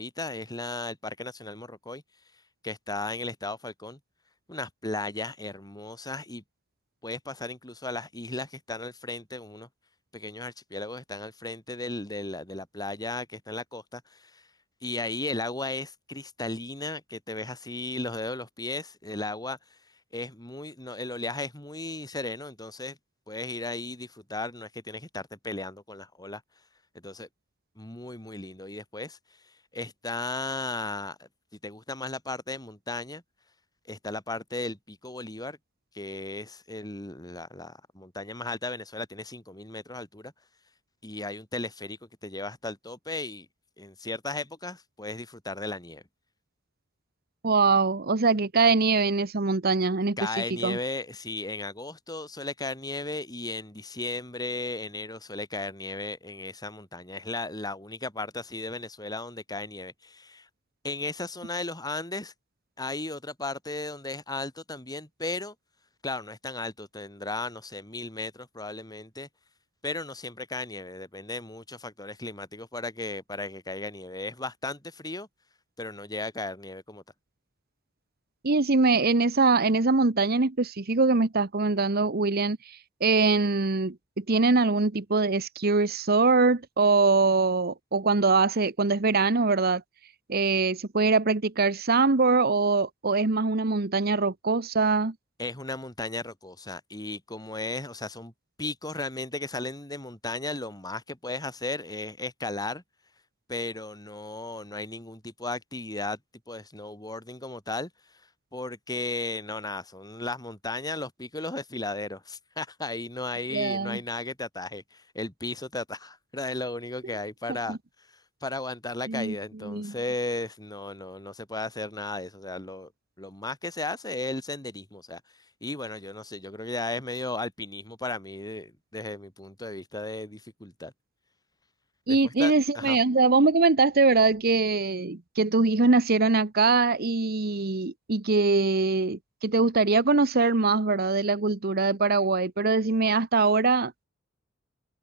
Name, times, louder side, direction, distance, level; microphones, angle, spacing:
voice 1, 0.0-2.0 2.6-4.0 4.5-6.4 7.0-9.7 10.1-14.4 14.8-19.6 20.1-23.0 23.3-26.4 27.0-27.3 27.8-29.2 29.7-31.3 31.6-33.2 33.9-35.6 35.9-40.3 41.0-43.5 43.8-46.0 50.2-60.5 60.8-62.3 62.8-65.5 66.0-69.3 69.8-75.3 75.8-77.0 95.4-98.3 98.6-102.8 103.5-106.2 106.5-107.9 108.5-117.8 118.4-122.9 123.2-125.2 125.6-130.9 132.1-133.0, left 2 dB, 20° left, 7.3 m, -35 dB
voice 2, 47.4-50.2 50.6-50.8 78.4-89.8 90.3-95.1 113.5-114.0 117.7-117.8 119.1-119.3 119.6-119.9 132.1-144.0, right 3 dB, 50° right, 1.1 m, -23 dB
head